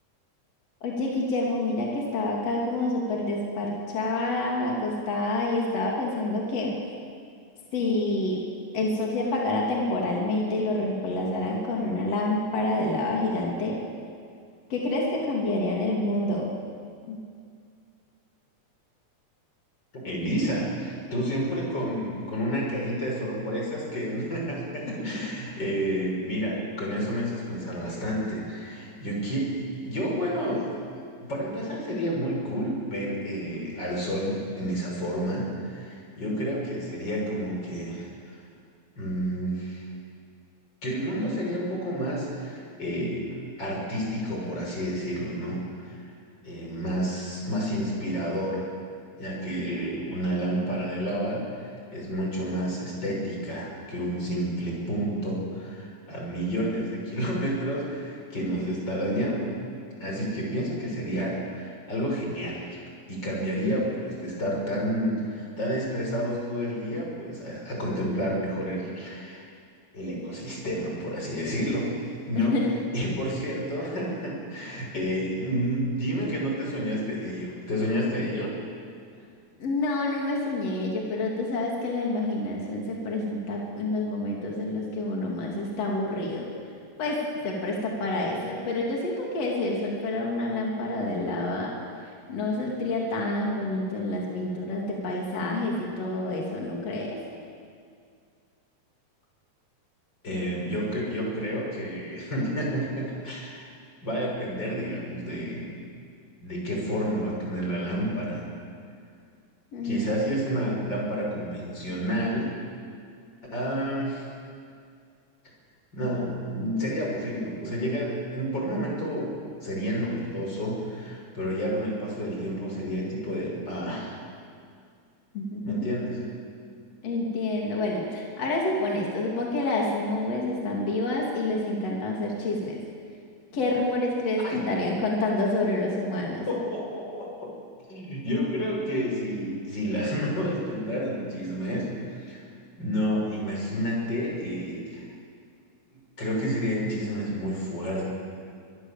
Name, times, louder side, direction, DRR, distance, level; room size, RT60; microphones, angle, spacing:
voice 1, 0.8-6.7 7.7-8.4 8.7-13.8 14.7-16.5 17.1-17.2 25.0-25.1 36.3-36.4 72.4-72.7 79.6-86.5 87.0-91.7 92.3-97.2 109.7-110.0 125.3-125.9 127.0-132.8 133.5-136.5, left 2 dB, 55° left, -2 dB, 3.9 m, -28 dB
voice 2, 19.9-30.7 31.2-38.4 39.0-39.9 40.8-46.1 46.4-48.7 49.2-59.6 60.0-62.8 63.1-69.4 69.9-72.6 72.9-78.5 100.2-103.7 104.0-105.7 106.4-108.5 109.8-112.5 113.5-114.3 115.9-119.3 119.6-124.1 125.6-126.2 134.4-134.8 136.5-137.5 137.9-142.4 142.8-145.1 146.2-148.1, equal, 35° left, -2 dB, 6.9 m, -30 dB
24.0 x 22.5 x 7.4 m, 2.2 s
omnidirectional pair, 3.4 m